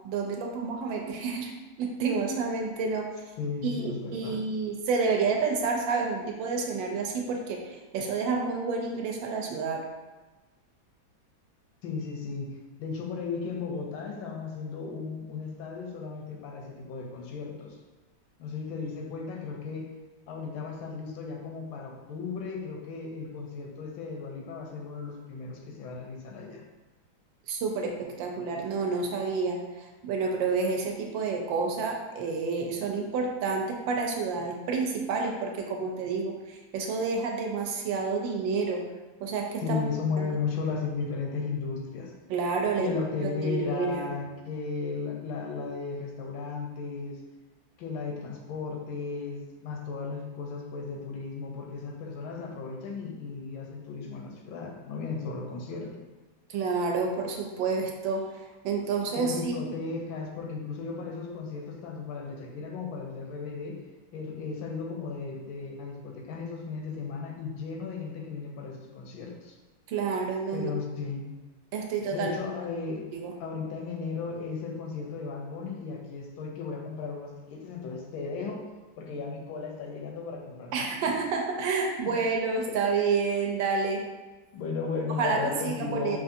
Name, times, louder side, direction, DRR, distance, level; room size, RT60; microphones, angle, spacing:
voice 1, 0.0-1.5 1.8-3.1 3.6-9.8 27.5-38.8 39.2-39.8 40.2-40.3 42.3-43.0 43.2-44.1 56.5-59.7 69.9-70.7 71.7-72.3 73.1-73.3 80.7-84.0 85.1-86.2, right 4 dB, 80° right, 1 dB, 1.3 m, -29 dB
voice 2, 3.4-4.4 11.8-17.8 18.4-19.9 20.3-26.6 39.6-42.1 42.8-47.2 47.8-55.9 59.2-63.8 64.1-69.6 70.5-71.2 72.1-73.0 73.4-78.6 79.0-80.9 84.5-86.2, left 5 dB, 85° left, 0 dB, 1.5 m, -35 dB
5.5 x 2.4 x 2.6 m, 1.2 s
omnidirectional pair, 2.1 m